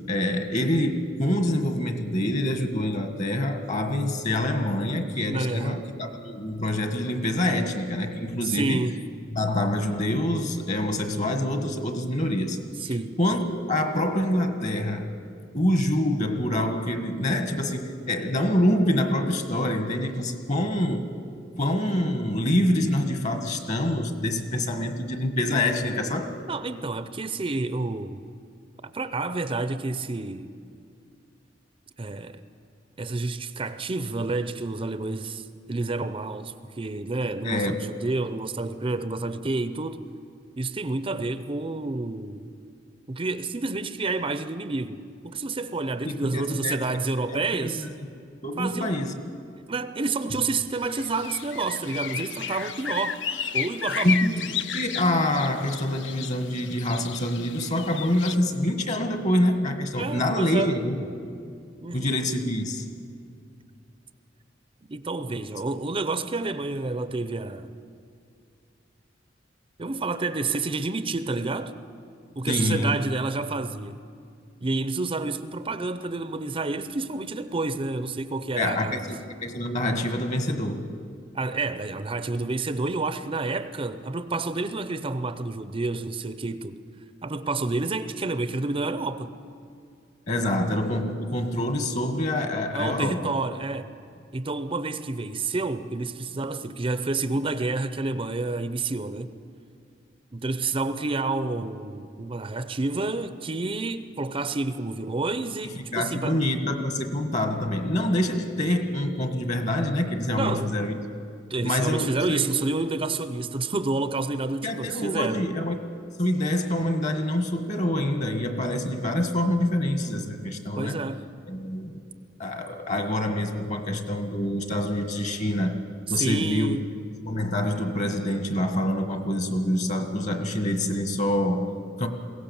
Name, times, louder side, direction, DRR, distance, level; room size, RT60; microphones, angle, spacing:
voice 1, 0.1-8.8 9.3-15.1 15.5-21.1 21.5-26.4 37.4-37.8 46.0-46.8 47.3-48.1 48.4-49.2 54.0-61.0 61.9-62.9 72.5-73.0 78.6-80.9 90.3-93.3 105.6-111.0 111.6-112.5 114.6-115.9 116.2-121.0 121.5-122.0 122.4-125.8 126.1-126.8 127.2-132.1, left 1 dB, 40° left, 7 dB, 1.6 m, -26 dB
voice 2, 5.3-5.8 8.4-8.9 12.8-13.2 26.5-28.2 28.8-30.5 32.0-32.4 33.0-40.0 40.6-42.5 43.1-47.8 48.6-49.0 49.7-53.2 53.5-54.1 60.0-60.8 61.8-62.2 64.9-67.7 69.8-71.8 72.4-74.0 74.6-79.0 81.3-86.8 87.2-89.3 92.7-93.9 94.3-99.3 100.3-106.4 110.3-110.7 111.5-115.4 120.8-121.2 126.1-126.9, right 3 dB, 30° right, 11 dB, 0.6 m, -29 dB
sound 1, 50.8-58.4, left 7 dB, 70° left, 0.7 m, -33 dB
21.5 x 17.0 x 7.1 m, 2.4 s
head